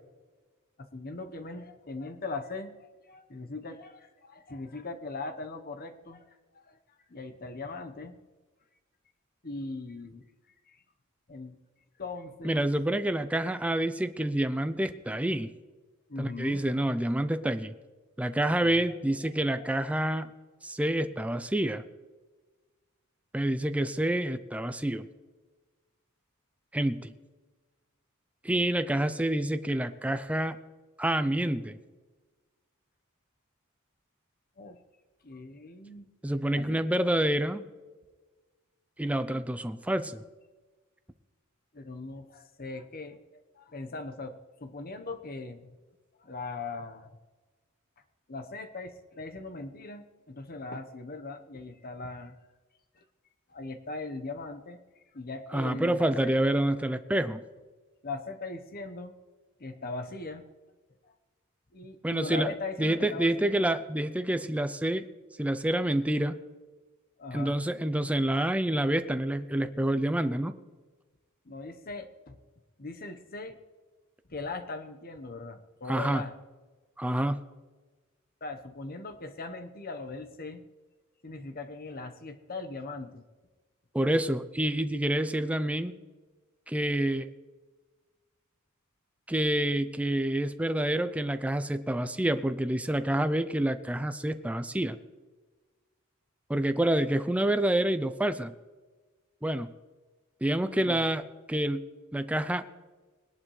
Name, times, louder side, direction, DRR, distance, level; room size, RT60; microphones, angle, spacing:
voice 1, 0.8-6.2 6.5-6.8 7.1-8.1 9.4-10.3 10.7-10.8 11.3-11.6 12.0-12.7 16.1-16.6 18.6-18.8 19.6-19.7 34.6-34.8 35.2-36.1 36.5-36.8 41.7-43.2 43.5-45.7 46.2-47.2 48.3-52.4 53.0-53.1 53.5-54.8 55.1-56.6 58.0-59.2 59.6-60.5 61.1-61.2 61.7-63.6 67.2-67.6 71.4-72.4 72.8-73.6 74.3-76.3 78.4-80.6 81.2-83.2 100.6-101.1, left 3 dB, 45° left, 7 dB, 1.1 m, -40 dB
voice 2, 12.4-15.5 16.2-17.7 18.2-20.3 20.6-21.8 23.3-25.1 26.7-27.1 28.4-30.6 31.0-31.8 36.2-37.6 39.0-40.2 55.5-57.4 62.0-62.5 62.8-65.0 65.4-66.4 67.3-70.5 75.9-76.2 77.0-77.4 83.9-85.9 86.7-87.3 89.3-95.0 96.5-98.5 99.4-99.7 100.4-102.6, right 1 dB, 5° right, 10 dB, 0.5 m, -28 dB
20.5 x 11.0 x 3.2 m, 1.3 s
head